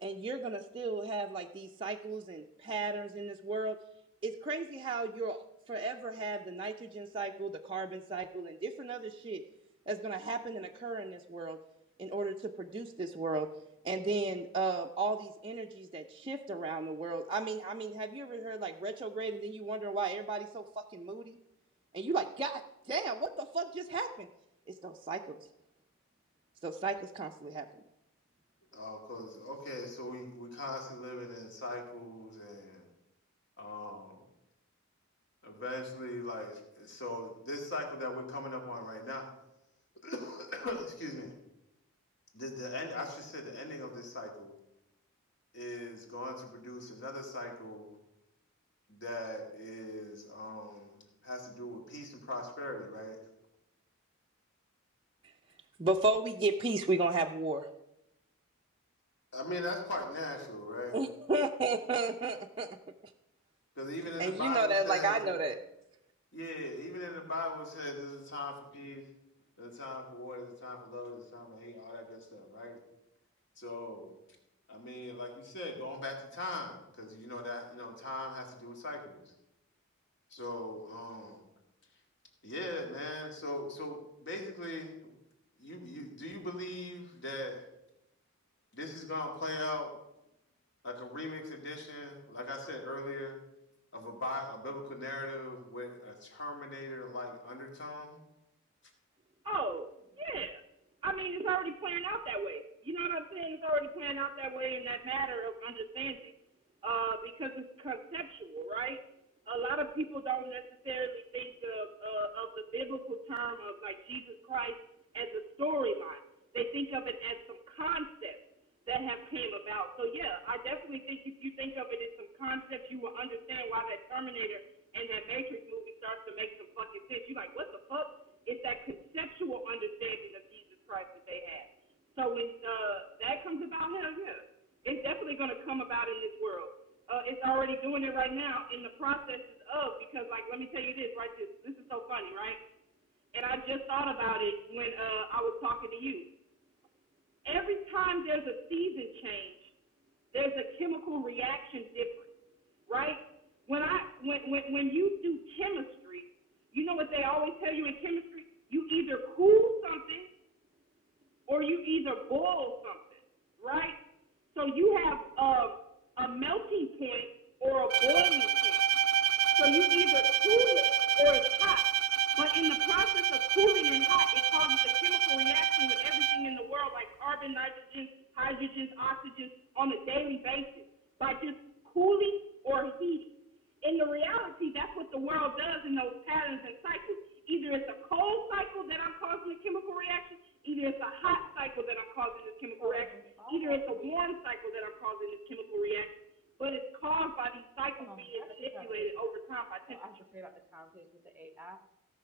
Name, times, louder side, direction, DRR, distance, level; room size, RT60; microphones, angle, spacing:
voice 1, 0.0-3.8 4.2-9.4 9.9-11.6 12.0-13.5 13.8-20.6 20.9-21.4 21.9-22.6 22.9-24.3 24.8-25.4 26.6-27.7 55.8-57.7 60.9-62.8 64.2-65.6 99.4-99.9 100.2-100.6 101.0-106.3 106.8-109.0 109.5-114.7 115.1-116.2 116.5-118.4 118.9-124.6 124.9-126.5 126.8-128.1 128.5-130.6 130.9-131.7 132.2-134.4 134.8-136.7 137.1-139.4 139.7-142.6 143.3-146.2 147.4-149.7 150.3-152.1 152.9-153.2 153.7-156.2 156.7-158.4 158.7-160.3 161.5-163.0 163.6-163.9 164.6-165.7 166.2-167.3 167.6-168.8 169.6-171.9 172.4-178.1 178.3-179.5 179.7-180.8 181.2-181.5 181.8-182.4 182.6-183.3 183.8-187.2 187.5-190.4 190.6-193.1 193.5-196.1 196.6-199.8, right 3 dB, 25° right, 1 dB, 0.5 m, -34 dB
voice 2, 28.7-32.8 33.6-34.2 35.4-39.2 40.0-41.3 42.3-44.5 45.5-48.0 48.9-53.2 59.3-60.9 63.8-65.4 66.3-69.1 69.6-72.8 73.6-74.1 74.7-79.2 80.3-81.4 82.4-85.1 85.6-87.7 88.7-89.9 90.8-93.4 93.9-98.2, left 1 dB, 55° left, 2 dB, 2.4 m, -40 dB
Bowed string instrument, 167.9-176.7, right 11 dB, 85° right, 0.4 m, -28 dB
voice 3, 192.8-194.1 198.0-201.8, right 1 dB, 10° right, 8 dB, 0.9 m, -51 dB
16.5 x 5.9 x 5.8 m, 0.86 s
head